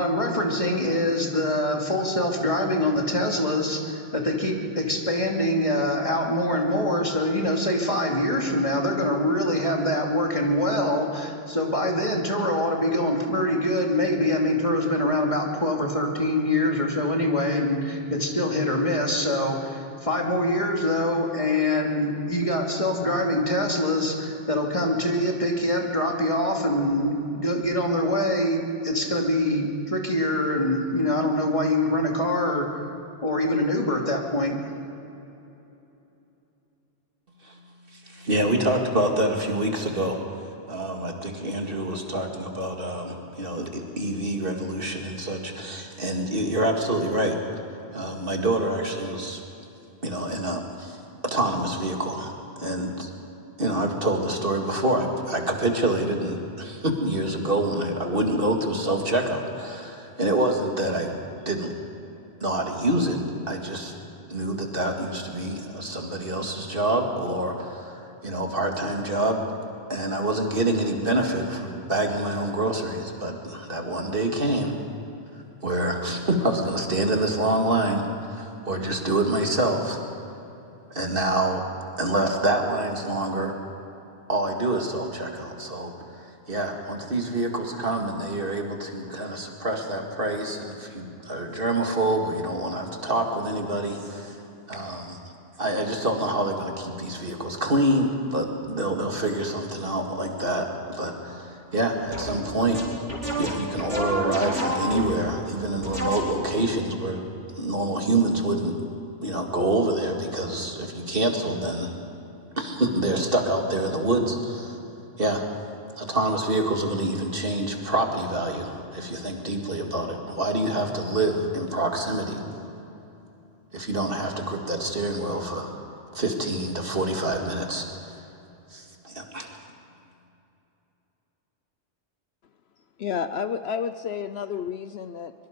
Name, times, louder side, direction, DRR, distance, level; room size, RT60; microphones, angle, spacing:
voice 1, 0.0-32.7 33.2-34.6, left 1 dB, 30° left, 0 dB, 2.8 m, -24 dB
voice 2, 37.9-40.2 40.7-47.6 47.9-49.4 50.0-51.0 51.2-53.1 53.6-61.1 61.5-61.7 62.4-63.9 64.3-69.5 69.9-74.8 75.6-80.0 80.9-81.7 82.0-83.6 84.3-85.9 86.5-94.4 94.7-95.2 95.6-102.8 103.4-108.8 109.2-111.9 112.6-114.8 115.2-115.4 116.0-122.4 123.7-125.7 126.1-128.2 128.7-129.6, right 1 dB, 50° right, 2 dB, 2.5 m, -26 dB
sound 1, 102.1-102.4 102.7-105.3 105.8-106.6, right 1 dB, 80° right, 5.3 m, -29 dB
voice 3, 133.0-135.3, left 7 dB, 65° left, 11 dB, 0.9 m, -30 dB
24.5 x 23.0 x 5.2 m, 2.9 s
omnidirectional pair, 1.2 m